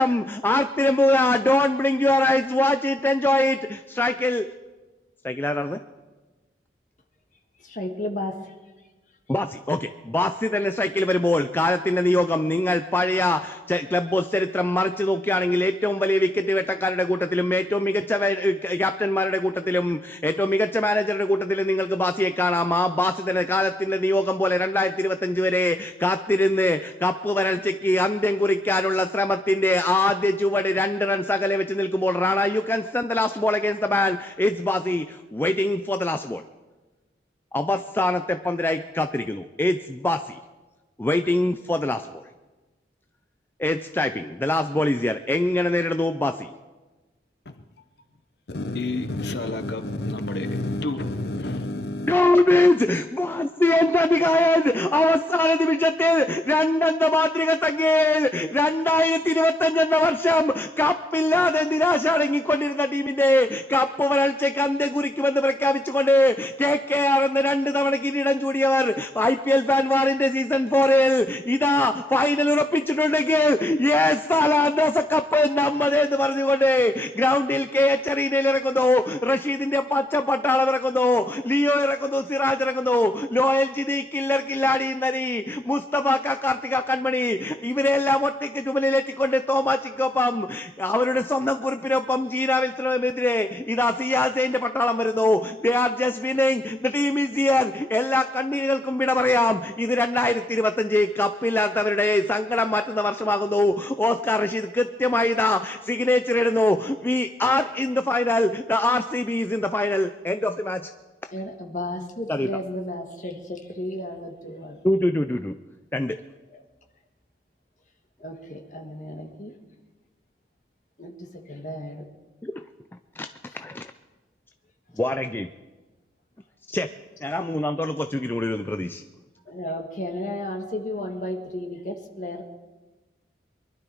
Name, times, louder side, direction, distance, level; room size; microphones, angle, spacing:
voice 1, 0.0-4.5 5.2-5.8 9.3-36.4 37.5-40.4 41.0-42.2 43.6-46.5 52.1-110.9 112.3-112.5 114.8-115.6 115.9-116.2 122.4-122.6 123.2-123.3 123.6-123.8 125.0-125.5 126.7-126.9 127.2-129.0, left 1 dB, 10° left, 0.4 m, -22 dB
voice 2, 7.6-8.5 111.3-114.8 116.5-116.6 118.2-119.5 121.0-122.0 123.5-123.6 129.5-132.4, left 1 dB, 45° left, 1.6 m, -33 dB
voice 3, 48.5-52.1, left 2 dB, 65° left, 0.8 m, -29 dB
23.0 x 12.0 x 4.6 m
head